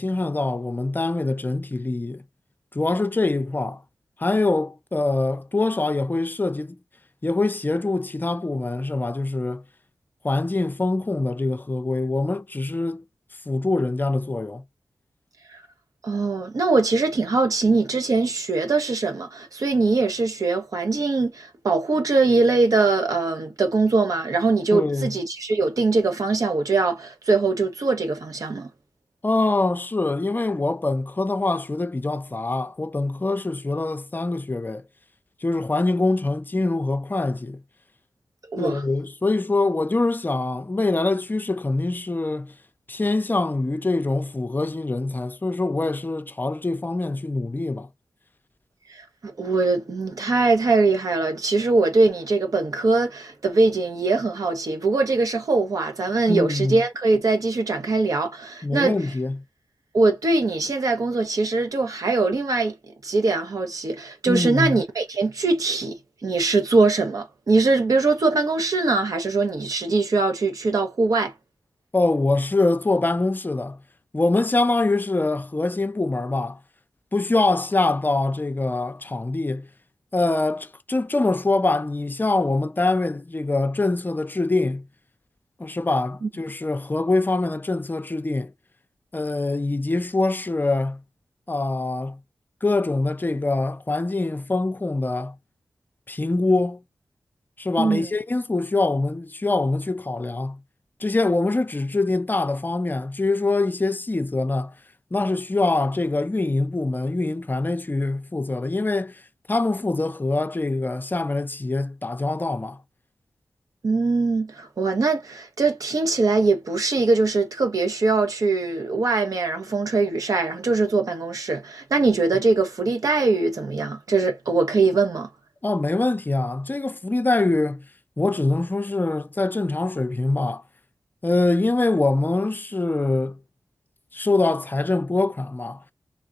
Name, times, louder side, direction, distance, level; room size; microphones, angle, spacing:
voice 1, 0.0-2.2 2.7-3.8 4.2-6.8 7.2-9.6 10.2-13.0 13.5-14.6 24.7-25.1 29.2-34.8 35.4-37.6 38.6-42.5 42.9-47.9 56.3-56.8 58.6-59.4 64.3-64.8 71.9-73.8 74.1-76.6 77.1-79.7 80.1-84.8 85.6-88.5 89.1-91.0 91.5-92.2 92.6-95.3 96.1-96.8 97.6-100.6 101.0-104.7 105.1-109.2 109.5-112.8 125.6-127.8 128.2-130.6 131.2-133.4 134.1-135.8, left 2 dB, 30° left, 0.5 m, -24 dB
voice 2, 16.0-28.7 38.5-38.8 48.9-59.0 59.9-62.7 63.0-66.0 66.2-71.3 86.2-86.3 97.8-98.1 113.8-125.3, right 3 dB, 65° right, 0.9 m, -22 dB
3.6 x 2.3 x 2.4 m
cardioid pair, 50°, 6 cm